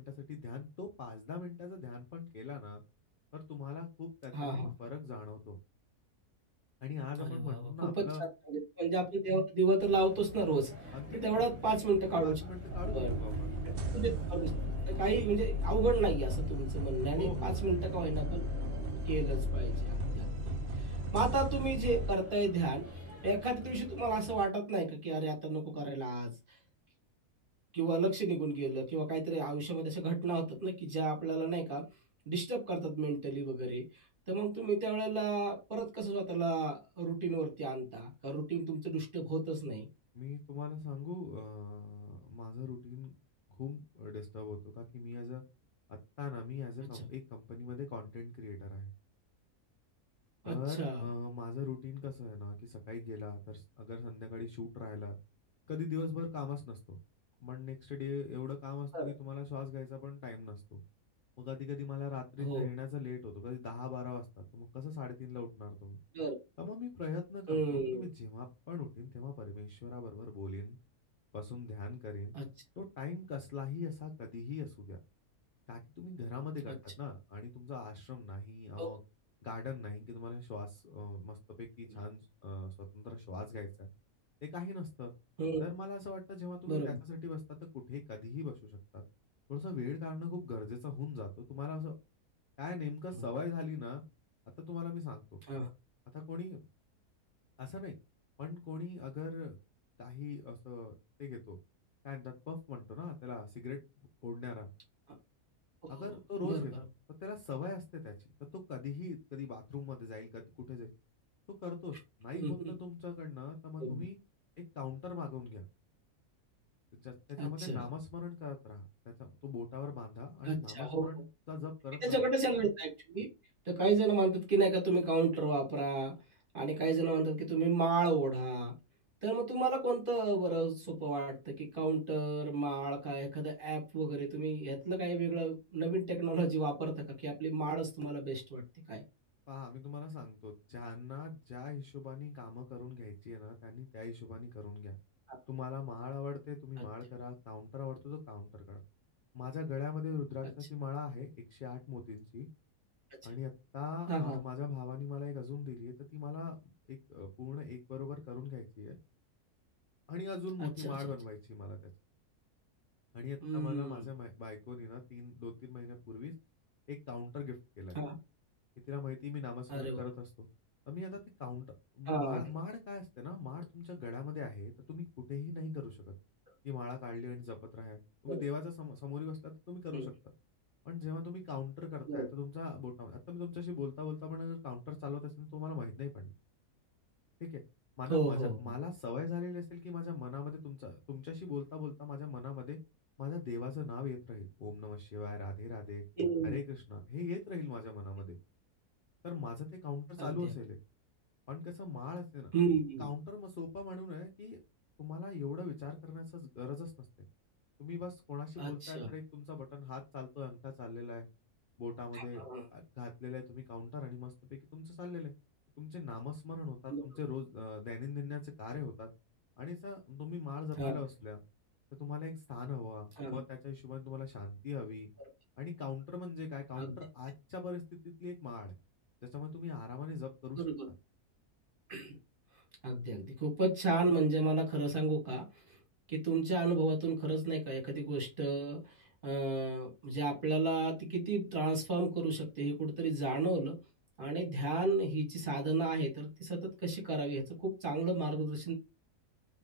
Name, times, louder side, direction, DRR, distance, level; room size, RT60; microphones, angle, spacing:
voice 1, 0.0-2.8 3.3-5.6 6.8-8.2 10.9-11.5 12.2-13.5 17.2-17.6 40.1-43.1 43.6-45.4 45.9-48.9 50.5-55.2 55.7-57.0 57.4-60.8 61.4-64.3 64.5-66.0 66.6-70.8 71.3-72.3 72.8-75.0 75.7-79.0 79.4-83.9 84.4-85.1 85.6-89.0 89.5-92.0 92.6-94.0 94.6-95.3 96.1-96.6 97.6-98.0 98.4-99.6 100.0-100.9 101.2-101.6 102.0-103.8 104.2-104.7 105.9-106.9 107.2-108.1 108.5-110.9 111.6-114.2 114.8-115.6 116.9-122.2 139.5-144.9 145.5-148.8 149.3-152.5 153.2-156.5 156.9-159.0 160.1-161.9 163.1-166.3 166.9-168.0 168.8-170.5 170.9-171.7 172.0-176.1 176.6-180.1 180.8-186.3 187.4-187.6 188.0-192.8 193.2-196.0 196.4-198.4 199.2-200.8 201.5-202.5 203.0-204.6 205.0-206.9 207.8-211.3 211.8-212.4 212.7-215.3 215.8-219.1 219.6-221.4 222.0-225.1 225.6-228.7 229.2-230.6, left 5 dB, 60° left, 3 dB, 0.5 m, -41 dB
voice 2, 4.3-4.7 7.2-8.1 8.5-12.4 12.9-13.2 13.6-14.5 14.9-18.4 19.1-22.9 23.2-26.3 27.7-31.8 32.3-33.8 34.3-39.9 50.4-51.0 58.9-59.1 62.4-62.7 66.1-66.3 67.5-68.0 72.3-72.4 78.8-78.9 85.4-85.6 86.7-87.0 95.5-95.7 106.0-106.1 106.4-106.6 112.4-112.7 113.8-114.0 117.4-117.8 120.4-121.1 122.0-123.3 123.6-126.1 126.5-128.7 129.2-138.6 138.9-139.0 145.3-145.4 154.1-154.4 160.6-160.9 163.4-164.0 167.9-168.1 169.7-170.0 172.1-172.4 178.3-178.4 179.9-180.0 182.1-182.3 188.1-188.6 196.2-196.6 200.2-200.5 202.5-203.1 208.6-209.1 212.1-212.6 216.9-217.0 220.8-221.0 223.2-223.4 226.8-226.9 230.6-230.9 231.9-232.2 232.8-235.5 236.1-238.8 239.2-243.8 244.2-248.7, right 3 dB, 40° right, 2 dB, 1.1 m, -33 dB
sound 1, 9.8-24.4, left 2 dB, 10° right, 1.3 m, -47 dB
sound 2, 12.7-22.1, equal, 75° right, 0.5 m, -35 dB
3.8 x 2.6 x 3.4 m, 0.26 s
omnidirectional pair, 1.6 m